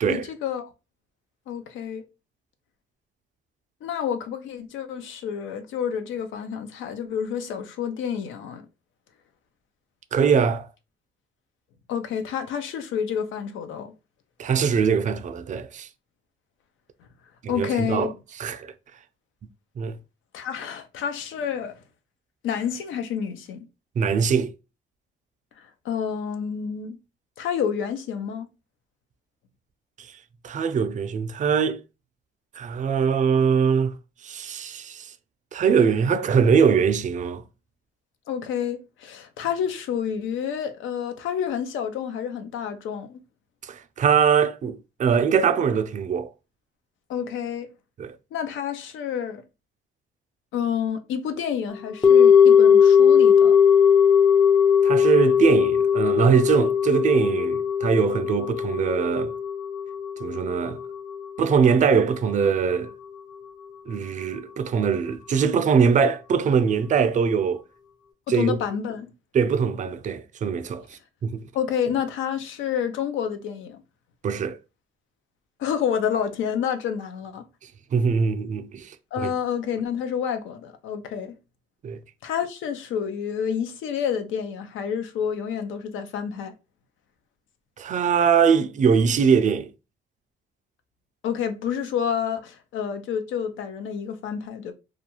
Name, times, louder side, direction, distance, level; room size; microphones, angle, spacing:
voice 1, 0.0-0.7 1.5-2.1 3.8-8.6 11.9-13.9 17.5-18.1 20.3-21.8 22.4-23.7 25.6-27.0 27.4-28.5 38.3-43.2 47.1-47.7 48.3-49.4 50.5-53.6 68.3-69.1 71.5-73.8 75.6-77.4 79.1-81.3 82.2-86.5 91.2-94.7, left 8 dB, 85° left, 0.5 m, -29 dB
voice 2, 10.1-10.7 14.4-15.9 17.4-18.1 18.4-18.7 19.8-20.0 24.0-24.5 30.4-31.8 32.6-33.9 34.2-35.1 35.5-37.4 43.6-46.3 48.0-48.1 54.8-59.3 60.2-60.8 61.4-62.9 63.9-67.6 68.3-68.5 69.3-70.8 71.2-71.4 74.2-74.6 77.9-79.3 81.8-82.0 87.8-89.7, right 6 dB, 40° right, 0.4 m, -22 dB
sound 1, 52.0-62.3 62.6-62.7, left 7 dB, 20° left, 0.4 m, -19 dB
2.4 x 2.3 x 2.9 m
cardioid pair, 90°, 20 cm